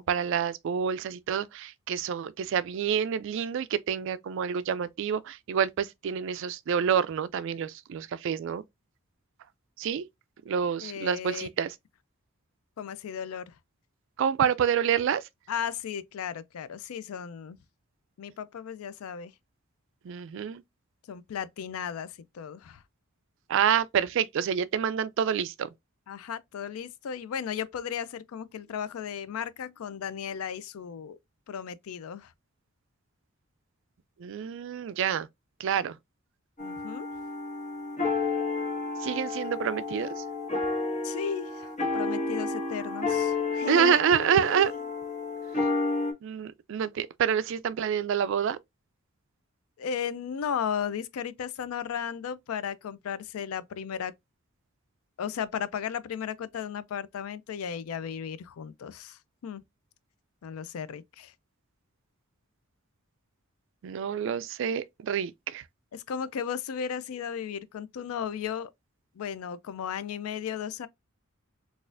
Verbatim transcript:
para las bolsas y todo, que son, que sea bien lindo y que tenga como algo llamativo. Igual pues tienen esos de olor, ¿no? También los, los cafés, ¿no? ¿Sí? Los, las Eh, bolsitas. ¿Cómo así dolor? ¿Cómo para poder olerlas? Ah, sí, claro, claro. Sí, son. Mi papá, pues ya sabe. Ujú. Son platinadas y todo. Ah, perfecto. O sea, ya te mandan todo listo. Ajá, todo listo. Y bueno, yo podría hacer como que el trabajo de marca con Daniela y su prometido. Mm, ya, claro. Ujú. ¿Siguen siendo prometidos? Sí, prometidos eternos. Mm, No ti- pero sí están planeando la boda. Eh, no, dice que ahorita están ahorrando para comprarse la primera, o sea, para pagar la primera cuota de un apartamento y ahí ya vivir juntos. Hmm, no lo sé, Rick. No lo sé, Rick. Es como que vos hubieras ido a vivir con tu novio, bueno, como año y medio, dos años,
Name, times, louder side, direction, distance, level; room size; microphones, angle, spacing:
voice 1, 0.0-8.6 9.8-10.1 10.5-11.7 14.2-15.2 20.0-20.6 23.5-25.7 34.2-35.3 35.6-36.0 39.0-40.2 43.7-44.7 46.2-48.6 63.8-65.6, right 8 dB, 60° right, 0.3 m, -27 dB
voice 2, 10.8-11.5 12.8-13.5 15.5-17.6 18.2-19.3 21.1-22.8 26.1-31.2 31.5-32.3 36.6-37.1 41.0-44.0 44.5-44.8 49.8-54.1 55.2-59.6 60.4-61.3 65.9-68.7 69.2-70.9, left 7 dB, 90° left, 0.4 m, -35 dB
sound 1, 36.6-46.1, left 3 dB, 35° left, 1.0 m, -31 dB
4.0 x 2.4 x 2.5 m
head